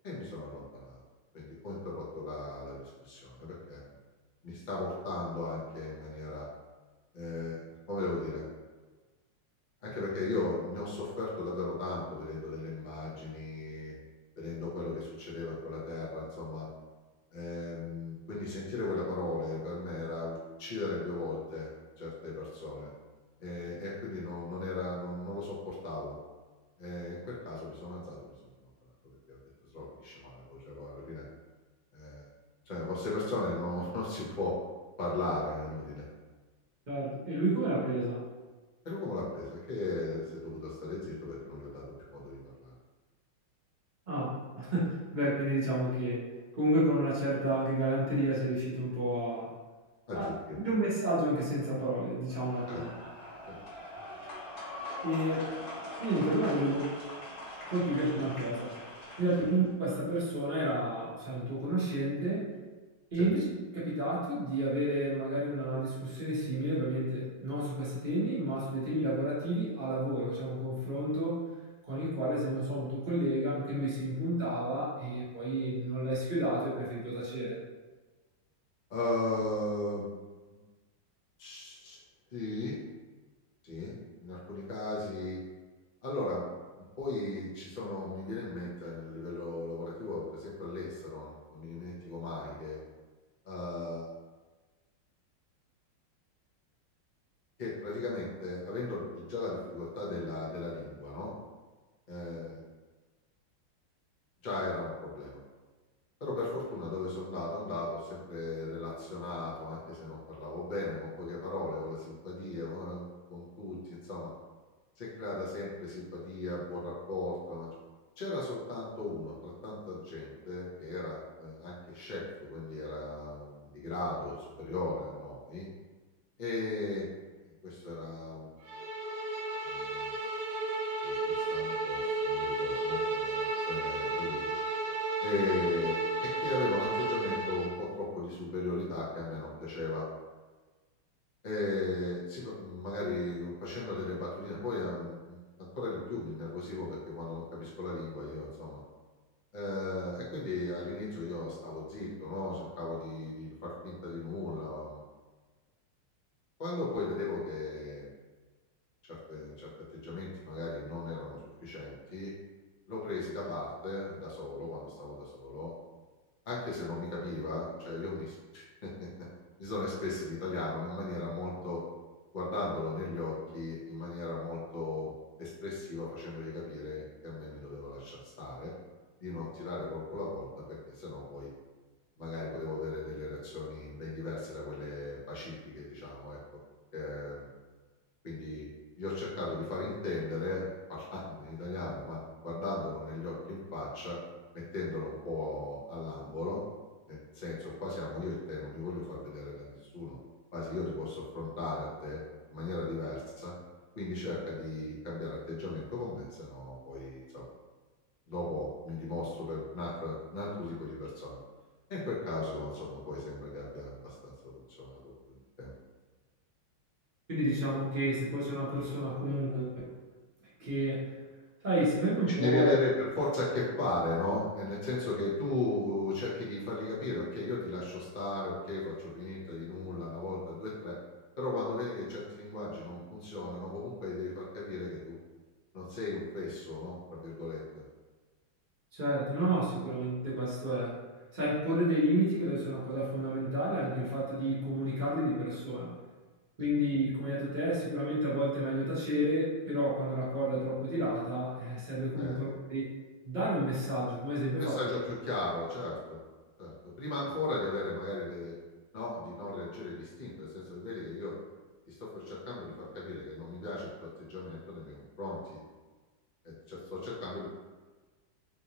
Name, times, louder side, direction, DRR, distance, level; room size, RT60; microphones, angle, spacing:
voice 1, 0.0-1.0 1.3-3.9 4.4-6.5 7.1-8.4 9.8-13.9 14.4-16.7 17.3-21.7 22.0-22.9 23.4-26.2 26.8-28.3 29.0-29.4 29.7-31.2 31.9-32.3 32.7-34.5 35.0-36.0 38.8-42.7 50.1-50.7 52.7-52.8 53.5-53.6 63.1-63.3 78.9-80.2 80.5-80.6 81.4-82.0 82.3-82.8 83.6-85.4 86.0-86.4 87.0-92.8 93.4-94.1 97.6-101.4 102.1-102.6 104.4-105.4 106.2-114.3 115.0-117.7 118.2-125.7 126.4-127.1 127.6-128.5 129.6-130.1 131.0-134.5 135.2-140.0 141.4-148.8 149.5-155.0 156.6-158.1 159.1-162.3 162.9-165.7 166.5-169.1 169.6-171.8 172.3-175.1 175.4-178.7 179.2-181.5 182.2-186.4 186.9-187.5 188.2-188.7 189.0-194.2 194.5-196.6 197.1-200.2 200.5-202.2 202.5-203.5 204.0-207.5 208.3-211.4 211.9-215.7 222.3-231.0 231.4-235.1 235.7-237.8 252.2-252.6 254.6-256.2 256.6-256.7 257.0-258.5 258.9-261.3 261.9-265.6 266.4-267.4, left 2 dB, 65° left, -7 dB, 0.4 m, -37 dB
voice 2, 36.9-38.2 44.1-46.2 46.5-49.5 50.1-50.3 50.6-52.9 55.0-55.5 56.0-56.8 57.7-58.7 59.2-62.5 63.1-71.5 71.8-77.6 217.3-219.9 220.6-221.1 221.6-222.7 238.9-240.9 241.3-246.0 246.6-252.8 253.2-254.8, right 1 dB, 30° right, -8 dB, 0.8 m, -31 dB
sound 1, 52.3-59.7, left 1 dB, 35° left, 1.4 m, -43 dB
Bowed string instrument, 128.6-137.8, right 2 dB, 75° right, 0.9 m, -33 dB
3.7 x 2.7 x 3.0 m, 1.3 s
omnidirectional pair, 2.3 m